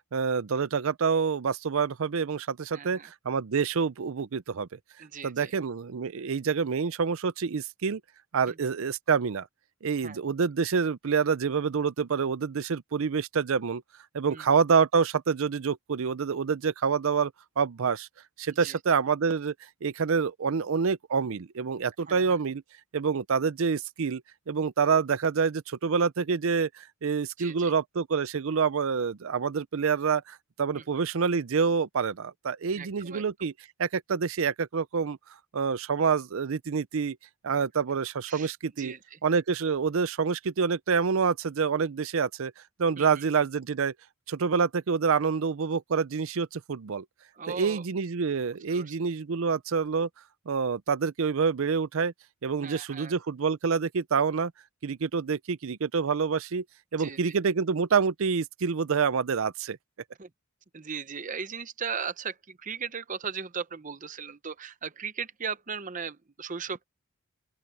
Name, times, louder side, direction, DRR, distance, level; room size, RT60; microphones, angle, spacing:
voice 1, 0.1-4.8 5.2-8.0 8.3-9.5 9.8-13.8 14.1-17.3 17.6-18.1 18.4-19.5 19.8-22.6 22.9-24.2 24.5-33.5 33.8-35.2 35.5-37.2 37.4-38.9 39.2-42.5 42.8-43.9 44.3-47.0 47.5-50.1 50.5-52.1 52.4-54.5 54.8-56.6 56.9-59.8, right 5 dB, 65° right, 0.5 m, -27 dB
voice 2, 2.7-3.1 5.0-5.5 8.5-8.6 10.0-10.2 14.3-14.5 18.5-18.8 22.1-22.4 27.4-27.7 30.7-30.8 32.7-33.2 37.6-37.7 38.3-39.2 43.0-43.2 47.3-47.8 48.7-49.0 52.6-53.1 57.0-57.3 60.2-60.3 60.7-66.8, right 6 dB, 35° right, 0.8 m, -38 dB
open air
head